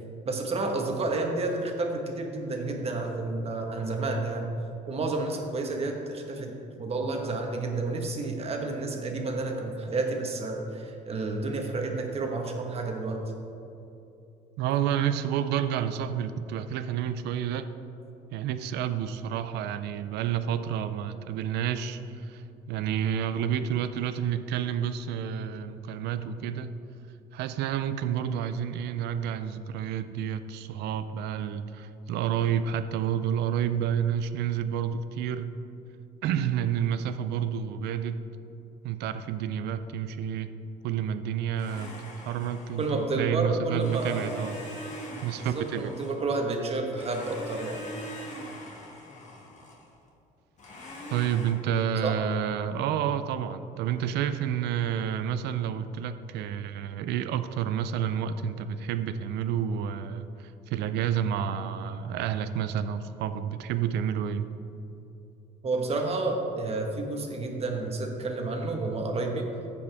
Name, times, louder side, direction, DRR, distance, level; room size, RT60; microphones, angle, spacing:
voice 1, 0.2-4.5 4.9-6.5 6.8-13.3 42.8-44.4 45.3-47.9 52.0-52.1 65.6-69.5, right 3 dB, 35° right, 2 dB, 1.3 m, -30 dB
voice 2, 14.6-17.7 18.3-26.7 27.3-35.5 36.2-38.3 38.8-40.5 40.8-41.9 42.2-44.6 45.2-45.9 51.1-64.5, right 9 dB, 80° right, 11 dB, 0.5 m, -29 dB
Domestic sounds home sounds, 41.6-43.2 43.8-46.5 46.9-49.9 50.6-51.5, left 1 dB, 45° left, 2.0 m, -43 dB
15.0 x 5.0 x 3.5 m, 2.8 s
cardioid pair, 110°, 17 cm